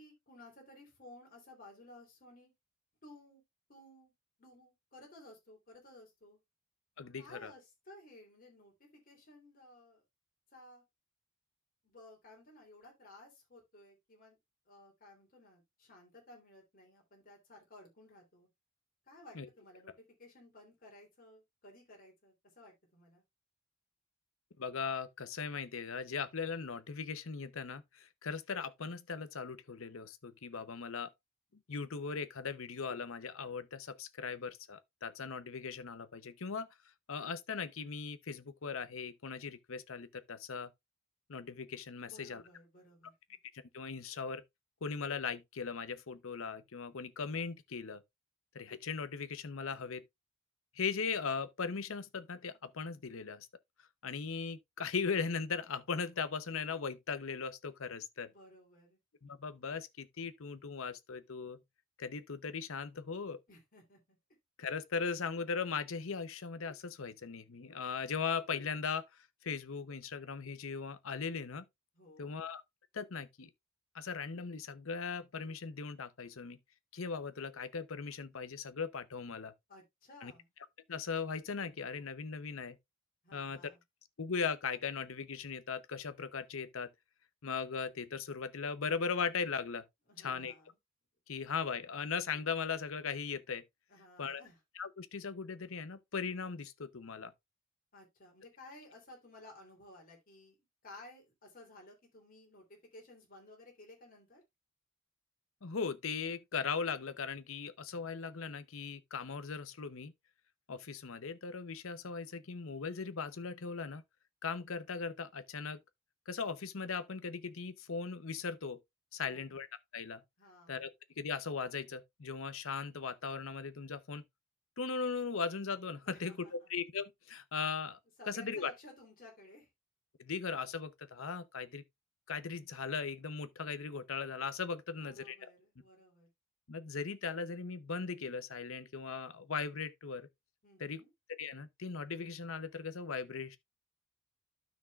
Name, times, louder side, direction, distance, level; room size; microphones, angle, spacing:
voice 1, 0.0-2.5 3.0-3.4 3.7-4.1 4.4-6.4 7.2-10.0 10.5-10.8 11.8-14.4 14.7-18.5 19.1-19.9 20.2-23.2 42.0-43.4 58.2-59.0 63.5-64.2 71.9-72.4 79.7-80.5 83.2-83.8 90.1-90.8 93.9-94.6 97.9-100.6 100.8-104.4 119.2-119.6 120.4-120.9 126.0-126.5 128.2-129.7 134.9-136.3 140.6-141.1, left 1 dB, 40° left, 3.1 m, -56 dB
voice 2, 7.0-7.5 19.3-19.5 24.6-31.1 31.7-36.7 37.1-40.7 41.3-42.4 43.7-44.4 44.8-48.0 48.5-50.0 50.7-53.5 54.0-58.3 59.2-61.6 62.0-63.4 64.6-69.0 69.4-71.7 72.2-72.6 72.9-73.5 73.9-76.6 76.9-79.5 80.2-80.3 80.9-82.8 83.3-83.6 84.2-86.9 87.4-89.8 90.2-90.5 91.3-93.6 94.2-94.4 94.8-97.3 105.6-110.1 110.7-114.0 114.4-115.8 116.3-118.8 119.1-119.7 119.9-120.2 120.7-120.9 121.2-124.2 124.8-128.0 128.3-128.7 130.2-131.8 132.3-135.4 136.7-140.3 140.8-141.0 141.4-143.6, left 5 dB, 65° left, 0.7 m, -38 dB
12.0 x 6.1 x 2.4 m
head